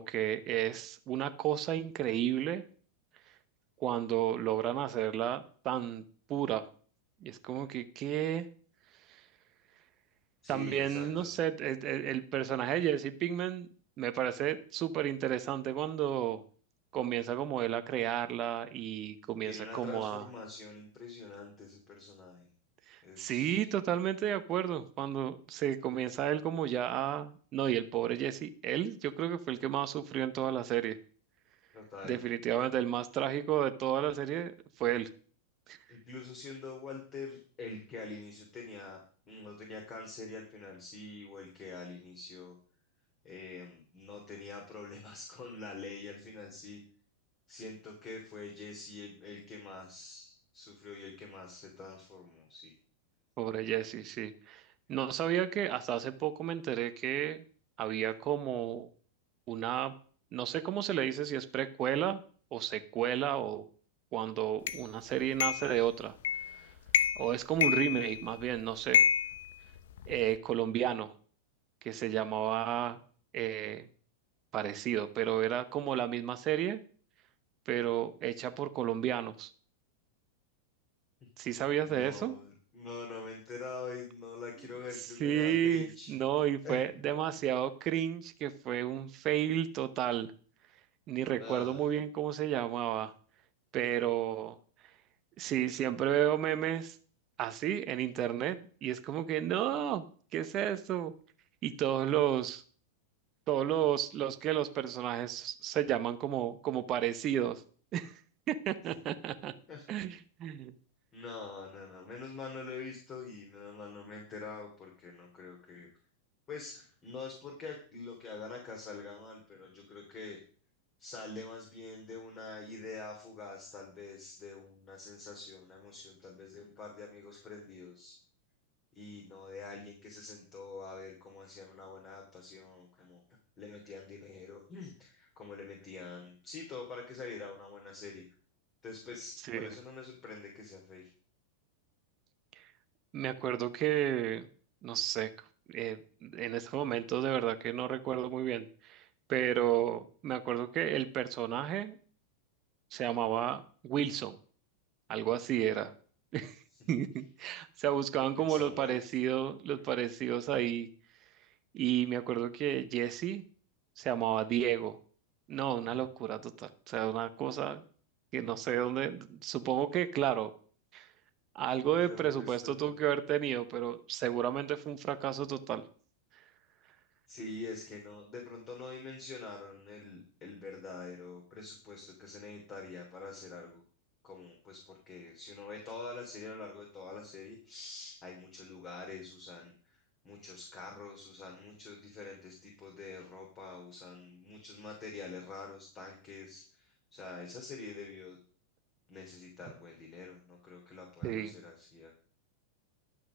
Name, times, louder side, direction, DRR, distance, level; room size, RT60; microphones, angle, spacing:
voice 1, 0.0-2.6 3.8-6.0 6.3-6.7 7.2-8.5 9.1-9.2 10.5-13.7 14.0-16.4 16.9-20.2 22.9-31.0 32.0-35.1 35.7-35.8 53.4-54.6 54.9-57.4 57.8-58.9 59.5-59.9 60.3-62.2 62.5-63.6 64.1-66.1 66.6-66.7 67.2-69.0 70.1-71.1 71.8-73.0 73.3-73.9 74.5-76.8 77.7-79.5 81.4-82.3 85.2-90.3 91.1-93.1 93.7-94.5 95.4-97.0 97.4-100.1 100.3-101.1 101.6-102.6 103.5-107.6 107.9-108.2 108.5-109.5 109.9-110.7 139.5-139.7 142.6-142.7 143.1-144.5 144.8-145.3 145.7-149.0 149.3-152.0 152.9-154.4 155.1-155.9 156.3-156.5 156.9-160.9 161.7-163.4 164.0-165.0 165.5-167.8 168.3-170.5 170.9-171.1 171.5-175.8 201.2-201.5, right 11 dB, 40° right, 9 dB, 0.9 m, -32 dB
voice 2, 10.4-11.3 19.4-22.5 23.0-23.7 31.7-32.2 35.9-39.0 39.3-42.5 43.2-46.8 47.5-52.7 81.8-86.1 86.6-86.8 91.4-91.9 109.7-109.8 111.1-115.9 116.5-120.4 121.0-128.2 128.9-133.2 133.6-138.2 138.8-141.1 158.3-159.0 165.9-166.0 171.9-173.0 177.3-183.8 184.2-190.0 190.2-198.4 199.1-202.1, left 4 dB, 30° left, 0 dB, 3.2 m, -46 dB
sound 1, 64.7-64.8 65.4-65.7 66.2-66.5 66.9-67.3 67.6-68.4 68.9-70.2, left 9 dB, 75° left, 0.8 m, -28 dB
11.5 x 5.8 x 6.3 m, 0.43 s
hypercardioid pair, 120°, 0 cm